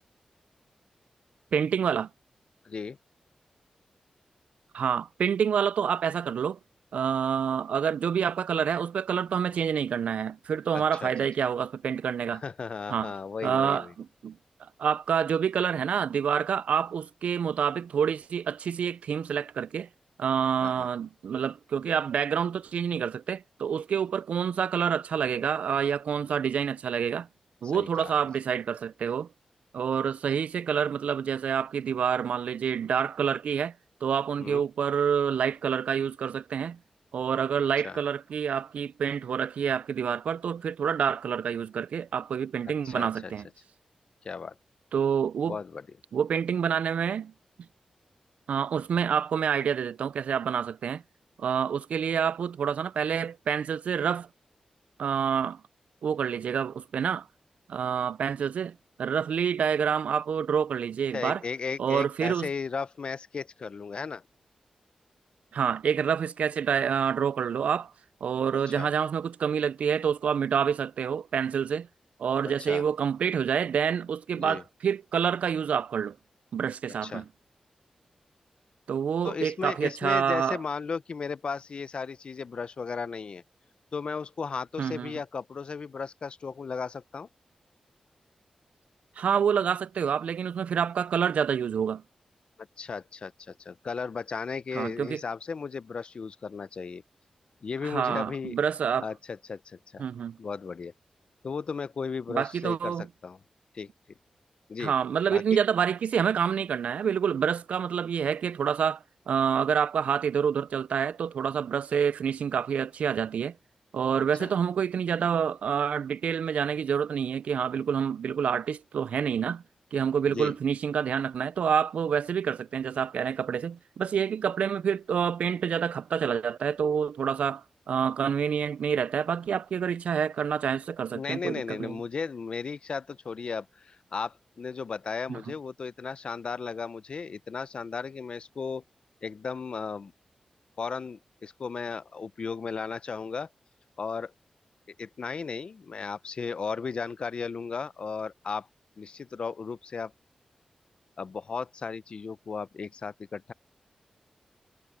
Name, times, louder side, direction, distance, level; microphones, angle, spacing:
voice 1, 1.5-2.1 4.7-6.6 6.9-12.4 12.9-13.1 13.4-14.4 14.8-19.9 20.2-27.3 27.6-29.3 29.7-33.7 34.0-36.8 37.1-43.5 44.9-45.6 46.1-47.3 48.5-51.0 51.4-54.3 55.0-55.6 56.0-57.3 57.7-61.4 61.8-62.5 65.5-67.9 68.2-71.9 72.2-76.2 76.5-77.2 78.9-80.6 84.8-85.1 89.2-92.0 94.7-95.2 97.8-99.1 100.0-100.4 102.3-103.1 104.8-113.6 113.9-119.6 119.9-131.9 135.3-135.4, right 7 dB, 80° right, 0.4 m, -27 dB
voice 2, 2.6-3.0 10.7-11.1 12.3-13.9 20.6-20.9 27.7-28.1 34.4-34.6 37.8-38.0 42.8-43.3 44.2-44.5 45.4-45.9 61.1-64.2 68.8-68.9 72.6-72.8 74.4-74.6 77.0-77.2 79.2-83.4 83.9-87.3 92.8-97.0 97.6-98.6 99.0-100.0 100.4-100.9 101.4-103.4 103.7-103.9 104.7-104.9 105.3-105.6 114.4-114.5 120.3-120.5 131.1-138.8 139.2-140.1 140.8-143.5 144.0-144.3 145.0-148.7 149.0-150.1 151.2-153.5, left 5 dB, 50° left, 0.5 m, -35 dB
wide cardioid pair, 130°, 2 cm